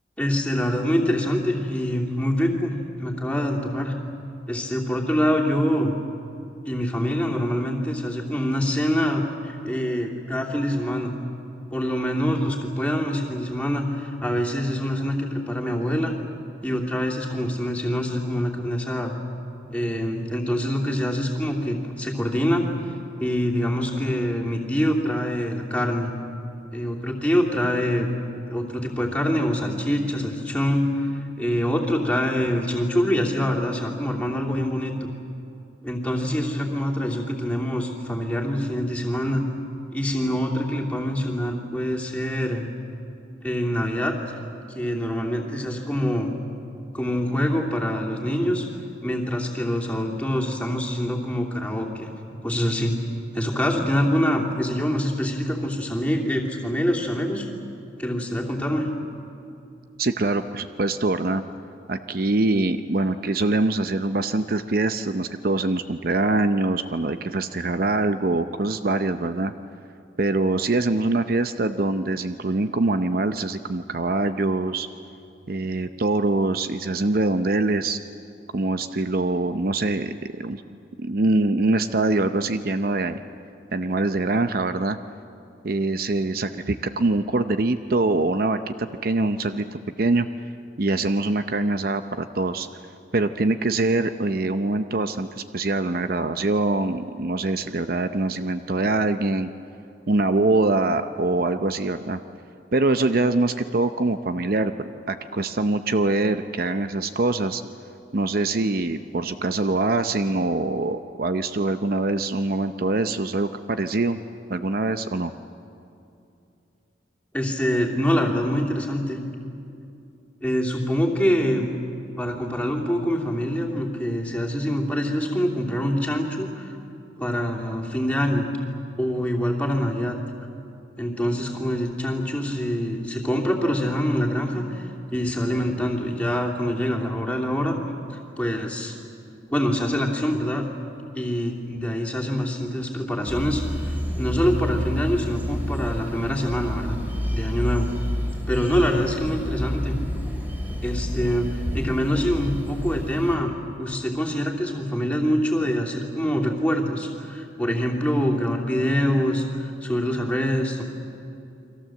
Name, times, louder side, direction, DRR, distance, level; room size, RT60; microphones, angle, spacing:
voice 1, 0.2-4.0 4.5-6.0 6.7-11.1 11.7-16.1 16.6-19.1 19.6-22.7 23.2-26.1 26.7-28.1 28.5-35.1 35.8-39.4 39.9-42.7 43.4-44.4 44.7-46.3 46.9-48.6 49.0-52.1 52.4-53.0 53.3-57.4 58.0-58.9 117.3-119.2 120.4-121.7 122.2-126.7 127.2-128.4 129.0-130.2 131.0-137.7 138.1-138.9 139.5-140.6 141.1-147.0 147.3-147.9 148.5-150.0 150.8-151.5 151.7-160.8, equal, 5° left, -1 dB, 2.9 m, -25 dB
voice 2, 60.0-61.4 61.9-69.5 70.2-74.9 75.5-78.0 78.5-80.1 80.4-80.6 81.0-83.2 83.7-85.0 85.6-90.3 90.8-92.7 93.1-99.5 100.1-102.2 102.7-107.6 108.1-114.2 114.5-115.3, right 2 dB, 50° right, 10 dB, 0.7 m, -24 dB
sound 1, 143.3-153.3, equal, 10° right, 2.9 m, -29 dB
29.5 x 23.0 x 7.7 m, 2.7 s
head